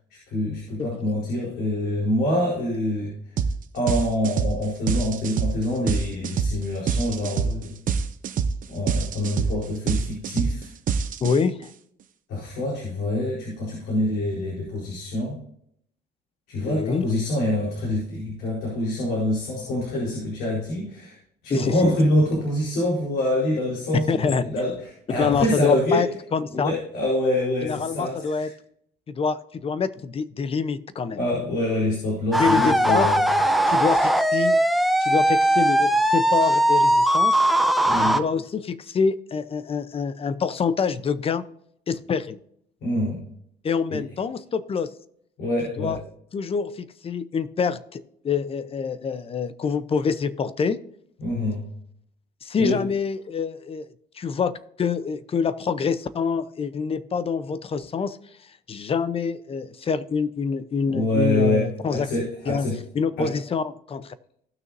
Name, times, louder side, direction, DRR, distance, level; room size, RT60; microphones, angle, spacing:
voice 1, 0.3-3.3 3.7-7.7 8.7-10.7 12.3-15.4 16.5-21.2 21.4-26.1 26.5-28.5 31.2-33.2 37.8-38.2 42.8-43.2 43.9-44.0 45.4-46.0 51.2-51.7 52.6-52.8 60.9-62.8 63.2-63.3, left 1 dB, 80° left, -4 dB, 4.3 m, -25 dB
sound 1, 3.4-3.6 3.9-11.7, right 6 dB, 50° right, 0.9 m, -25 dB
voice 2, 11.2-11.7 16.6-17.0 21.5-22.0 24.1-24.4 25.2-26.8 27.6-28.5 29.1-31.2 32.4-33.1 33.7-34.6 35.0-37.4 38.0-41.4 41.9-42.4 43.6-44.9 45.8-46.0 46.3-50.8 52.4-53.9 54.2-58.2 58.7-62.1 62.5-62.7 62.9-64.1, left 5 dB, 35° left, 14 dB, 0.7 m, -26 dB
sound 2, 32.3-38.2, right 1 dB, ahead, 0.7 m, -19 dB
17.5 x 6.3 x 2.7 m, 0.69 s
cardioid pair, 110°, 17 cm